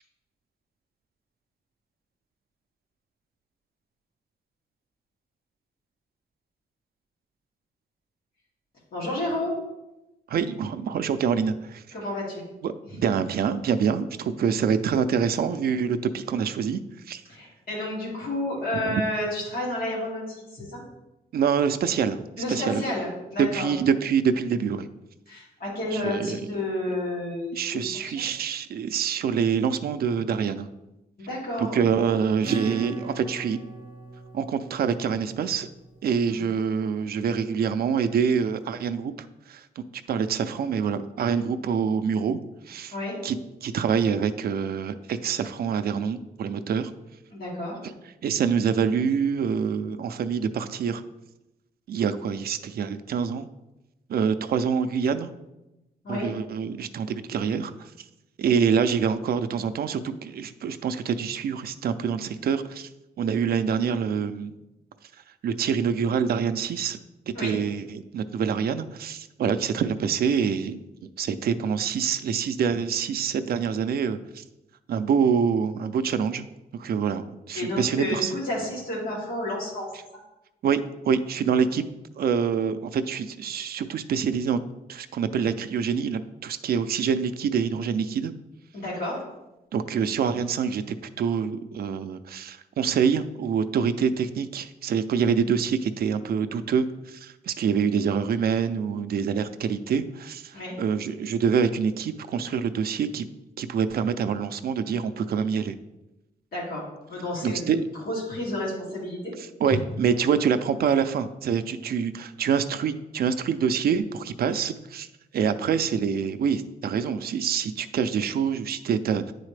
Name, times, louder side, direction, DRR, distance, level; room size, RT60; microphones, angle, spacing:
voice 1, 8.9-9.5 11.9-12.4 12.9-13.0 17.3-20.8 22.4-23.7 25.3-28.2 31.2-31.8 42.9-43.2 47.3-47.8 56.0-56.3 67.3-67.5 77.5-79.9 88.7-89.2 100.5-100.8 106.5-106.8 107.1-109.3 109.7-109.8, left 1 dB, 60° left, -7 dB, 2.4 m, -31 dB
voice 2, 10.3-11.8 12.6-16.8 17.1-17.2 18.7-19.0 21.3-22.8 23.4-24.9 25.9-26.4 27.5-30.7 31.6-33.6 34.3-35.7 36.0-39.7 40.1-42.4 42.7-42.9 43.2-43.4 43.6-46.9 48.2-51.0 51.9-53.5 54.1-55.3 56.1-57.9 58.4-62.9 63.2-64.5 65.4-67.0 67.3-70.8 71.2-74.4 74.9-76.4 76.7-78.3 80.6-81.8 82.2-84.6 84.9-88.3 89.7-103.2 103.6-105.8 107.4-107.8 109.4-115.1 115.3-119.3, right 7 dB, 65° right, 11 dB, 0.4 m, -26 dB
Acoustic guitar / Strum, 32.4-36.7, right 2 dB, 30° right, 0.9 m, -40 dB
9.5 x 4.1 x 3.3 m, 0.97 s
wide cardioid pair, 175°, 17 cm